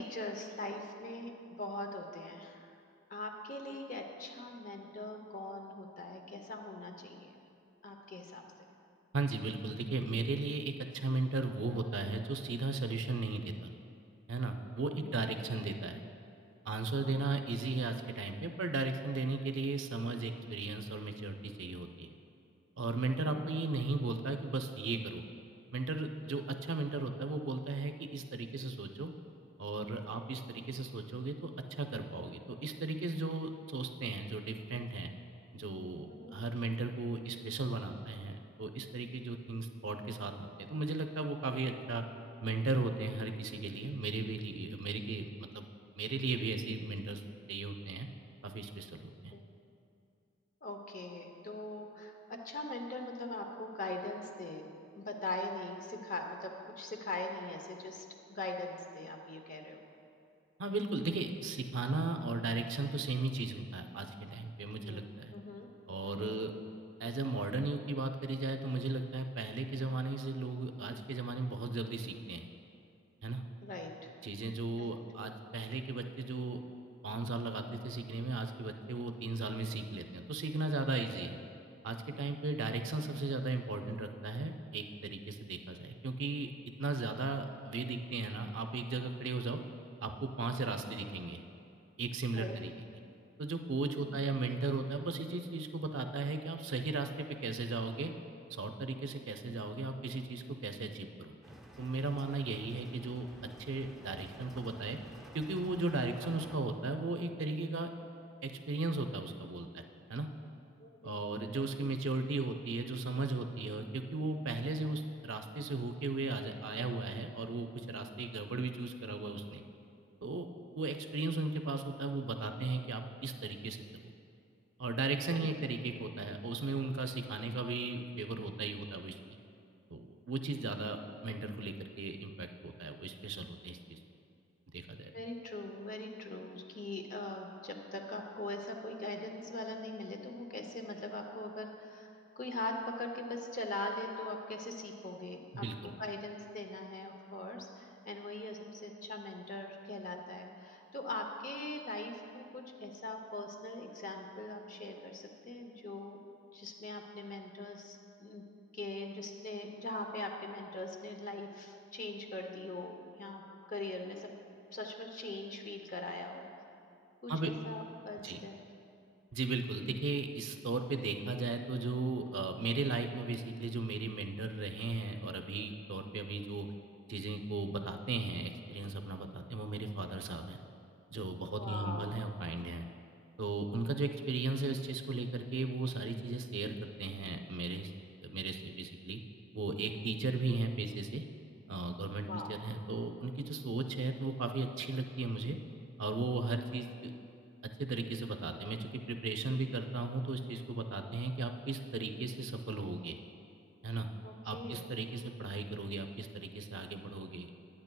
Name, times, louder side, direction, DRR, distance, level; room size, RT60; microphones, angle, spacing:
voice 1, 0.0-1.3 1.6-2.7 3.1-7.4 7.8-8.4 14.9-15.3 17.0-17.4 23.2-23.6 36.1-36.4 49.3-49.4 50.6-54.6 55.0-59.8 64.8-65.1 65.3-65.7 66.0-66.4 73.6-74.1 74.8-74.9 92.3-92.6 93.9-94.2 110.8-111.2 125.3-125.5 135.1-142.1 142.4-156.2 156.5-158.4 158.7-163.4 163.7-164.3 164.7-166.5 167.2-168.6 181.6-182.1 192.3-192.6 204.2-204.9, left 2 dB, 40° left, 4 dB, 0.6 m, -42 dB
voice 2, 9.1-13.7 14.3-16.0 16.6-22.1 22.8-25.2 25.7-29.1 29.6-35.1 35.5-42.0 42.4-45.6 46.0-47.2 47.5-48.1 48.4-49.3 60.6-65.3 65.9-66.5 67.0-72.5 73.2-73.4 74.2-76.6 77.0-81.4 81.8-86.5 86.8-89.6 90.0-91.4 92.0-92.7 93.4-98.1 98.5-101.4 101.8-103.3 103.6-105.0 105.3-107.9 108.4-109.8 110.1-110.3 111.0-119.6 120.2-120.5 120.8-124.1 124.8-129.4 129.9-134.0 134.7-135.1 145.5-145.9 167.3-167.5 168.2-168.4 169.3-176.7 177.1-180.6 181.1-182.9 183.4-187.9 188.2-189.2 189.5-191.2 191.7-195.6 196.0-197.1 197.8-203.1 203.8-204.1 204.4-207.5, right 3 dB, 75° right, 7 dB, 0.5 m, -36 dB
sound 1, 101.4-106.6, equal, ahead, 0.4 m, -53 dB
12.0 x 8.7 x 2.2 m, 2.5 s
head